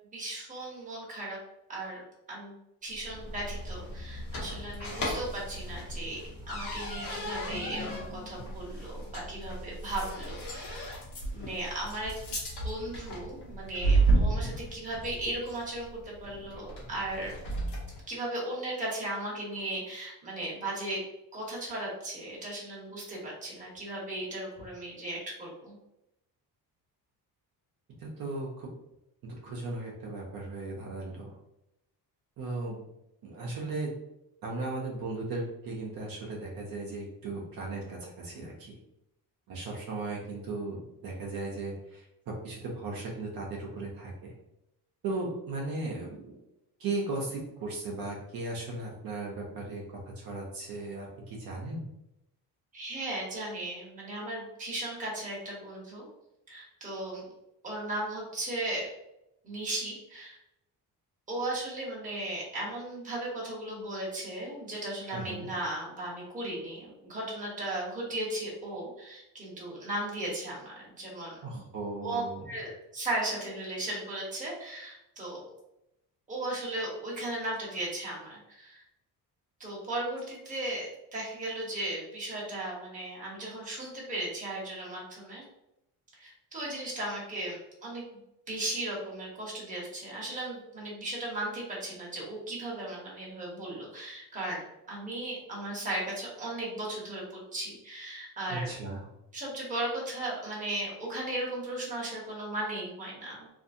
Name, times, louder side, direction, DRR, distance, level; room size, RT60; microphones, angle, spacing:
voice 1, 0.1-1.4 1.7-2.0 2.3-2.5 2.8-6.2 6.5-10.9 11.3-12.1 12.6-17.3 18.1-21.0 21.3-25.8 52.7-56.1 56.5-57.3 57.6-58.8 59.4-60.4 61.3-71.4 72.0-75.5 76.3-78.8 79.6-85.4 86.2-88.0 88.5-98.7 99.3-103.5, right 1 dB, 20° right, -5 dB, 0.9 m, -36 dB
sound 1, 3.0-18.0, right 2 dB, 75° left, 1.0 m, -33 dB
voice 2, 14.1-14.5 28.0-28.7 29.2-31.3 32.4-32.8 33.2-33.9 34.4-38.7 39.5-44.3 45.0-46.4 46.8-49.8 50.2-51.8 65.1-65.5 71.4-72.5 98.5-99.1, right 2 dB, 60° right, -2 dB, 0.7 m, -37 dB
2.6 x 2.5 x 2.6 m, 0.86 s
cardioid pair, 155°, 39 cm